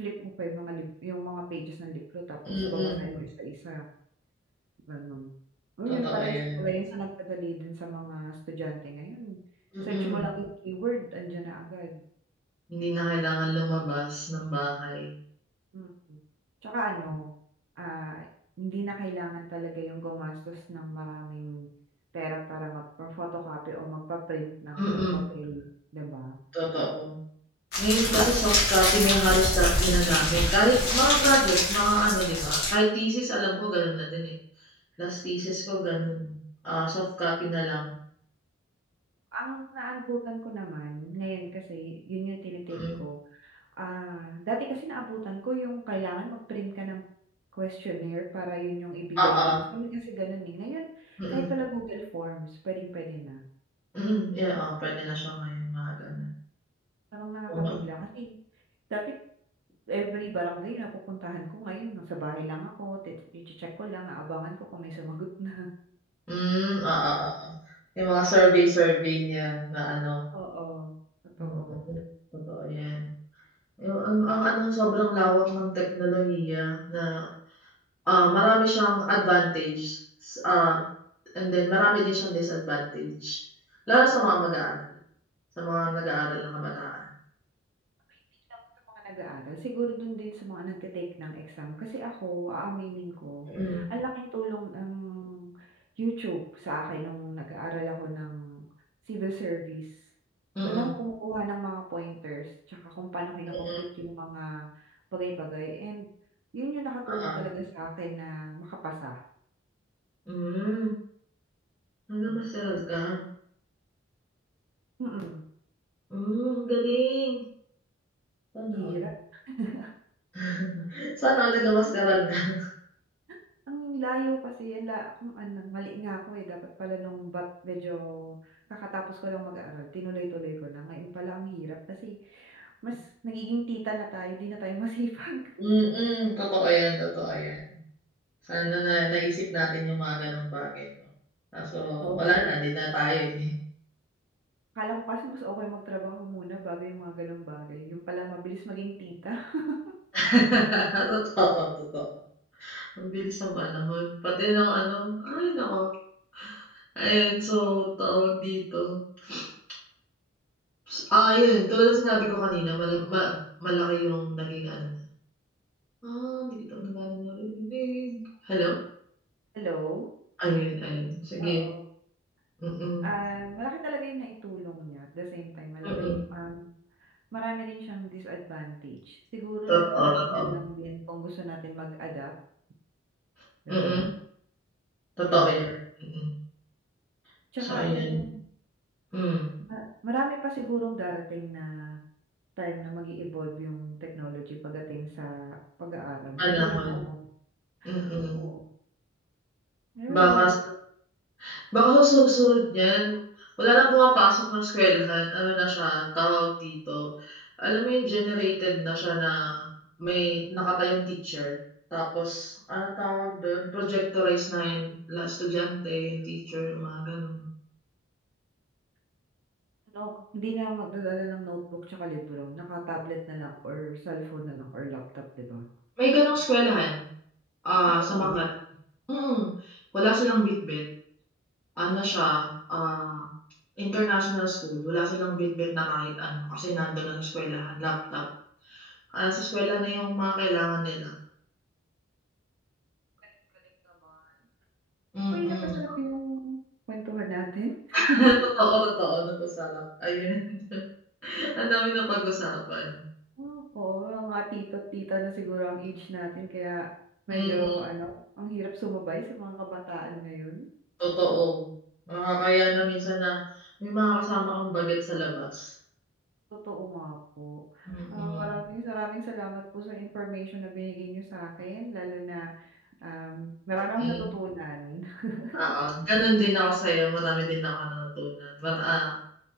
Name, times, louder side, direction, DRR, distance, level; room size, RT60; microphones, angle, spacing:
voice 1, 0.0-3.9 4.9-5.3 5.8-9.4 9.8-12.0 15.7-16.2 16.6-17.3 17.8-18.3 18.6-21.7 22.1-26.4 39.3-47.0 47.6-53.4 57.1-58.4 58.9-59.1 59.9-65.7 70.3-71.0 71.4-71.8 88.1-88.2 88.5-88.6 89.0-95.7 96.0-98.7 99.1-99.9 100.6-104.7 105.1-106.1 106.5-109.2 112.3-112.4 115.0-115.4 118.7-119.1 119.5-119.9 121.8-121.9 123.3-123.4 123.7-135.5 142.0-142.3 144.8-149.9 169.5-170.1 171.4-171.8 173.0-176.7 177.0-182.3 183.7-184.1 185.2-185.7 187.5-188.4 189.7-192.0 192.6-197.3 197.8-198.6 200.0-200.5 219.9-225.7 228.1-228.4 243.8-244.3 245.3-246.6 246.9-247.7 248.1-248.2 253.4-256.9 257.3-260.7 266.6-275.7, right 3 dB, 65° right, 0 dB, 0.4 m, -35 dB
voice 2, 2.5-3.0 5.9-6.7 9.7-10.3 12.7-15.2 24.7-25.2 26.5-27.2 27.8-34.3 35.0-36.4 36.6-37.9 42.7-43.0 49.2-49.6 51.2-51.5 53.9-56.3 57.5-57.9 66.3-67.5 68.0-70.3 71.4-71.6 71.9-72.0 72.3-73.1 73.8-77.3 78.1-80.8 81.3-83.4 83.9-84.8 85.6-87.0 93.5-93.8 100.6-100.9 103.5-103.8 107.1-107.4 110.3-110.9 112.1-113.3 116.1-117.4 118.5-119.1 120.3-122.7 135.6-137.8 138.5-140.9 141.5-143.6 150.1-152.1 152.6-155.9 156.3-156.6 157.0-159.5 160.9-165.0 166.0-168.8 170.4-171.7 172.6-173.1 175.8-176.2 179.7-180.6 183.7-184.1 185.2-185.7 186.0-186.3 187.7-188.2 189.1-189.5 196.4-197.0 197.8-198.5 200.1-200.5 201.4-209.7 210.0-211.6 211.9-217.5 226.0-227.1 227.6-228.5 229.1-230.8 231.8-233.3 233.8-238.2 238.7-241.1 245.1-245.8 247.9-250.8 251.2-253.1 257.3-257.7 261.0-261.7 262.1-265.7 267.9-268.6 274.0-274.3 275.5-279.2, right 1 dB, 5° left, -11 dB, 0.7 m, -26 dB
sound 1, 27.7-32.7, left 1 dB, 50° left, 0.8 m, -26 dB
2.7 x 2.6 x 2.2 m, 0.64 s
head